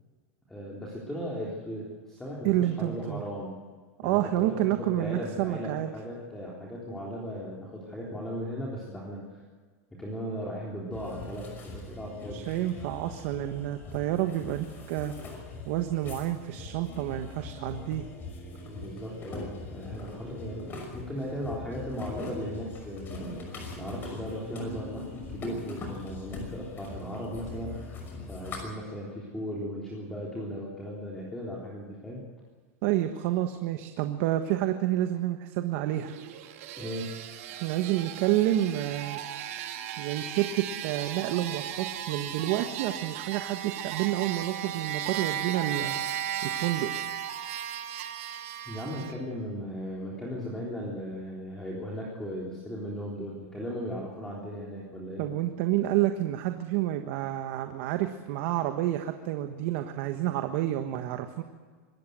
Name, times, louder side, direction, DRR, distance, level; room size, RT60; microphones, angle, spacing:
voice 1, 0.5-3.6 4.0-9.3 9.9-12.5 18.7-27.7 28.3-32.2 36.8-37.1 48.7-55.3, equal, 5° left, -4 dB, 3.6 m, -37 dB
voice 2, 2.4-3.2 4.0-5.9 12.3-15.1 15.7-18.0 32.8-36.1 37.5-39.2 40.0-46.9 55.2-61.4, right 13 dB, 55° right, 7 dB, 1.4 m, -29 dB
sound 1, 10.9-28.6, left 3 dB, 25° left, 5.8 m, -41 dB
sound 2, 35.9-49.1, right 10 dB, 70° right, 2.5 m, -36 dB
25.0 x 14.0 x 8.0 m, 1.5 s
supercardioid pair, 150°, 8 cm